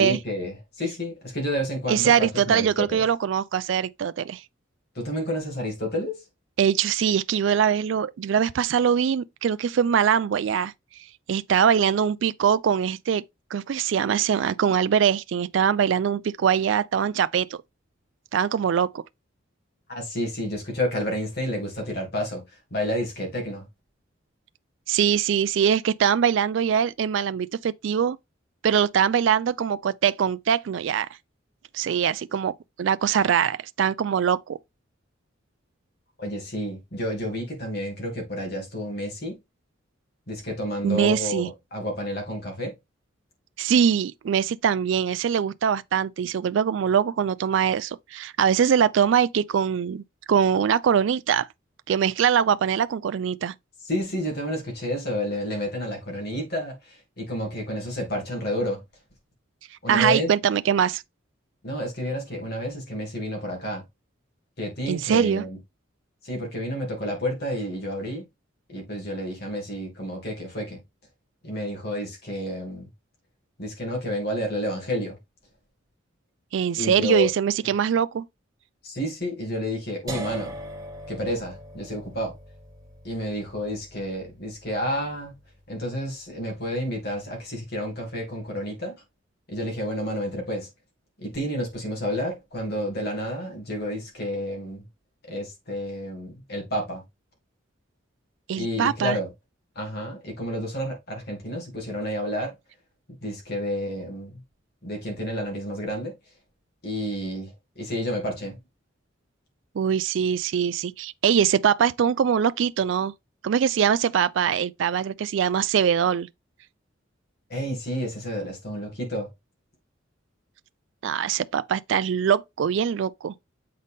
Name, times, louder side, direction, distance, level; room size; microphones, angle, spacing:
voice 1, 0.0-3.0 4.9-6.2 19.9-22.4 22.7-23.7 36.2-39.4 40.3-42.7 53.8-58.8 59.8-60.3 61.6-63.8 64.6-65.6 66.2-68.3 68.7-70.8 71.4-72.9 73.6-75.2 76.7-77.3 78.8-80.5 81.1-82.4 83.0-85.3 85.7-89.0 89.5-90.7 91.2-94.8 95.3-97.0 98.6-99.3 99.8-102.5 103.2-104.4 104.8-106.2 106.8-108.6 117.5-119.3, equal, 55° left, 2.6 m, -30 dB
voice 2, 1.9-4.4 6.6-10.7 11.3-13.2 13.5-17.6 18.3-19.0 24.9-28.2 28.6-31.1 31.7-32.5 32.8-34.6 40.8-41.5 43.6-51.5 51.9-53.5 59.9-61.0 64.9-65.4 76.5-78.3 98.5-99.2 109.7-113.1 113.4-116.3 121.0-123.3, right 8 dB, 65° right, 0.3 m, -22 dB
sound 1, 80.1-86.0, equal, 20° right, 1.9 m, -41 dB
7.6 x 4.1 x 3.5 m
head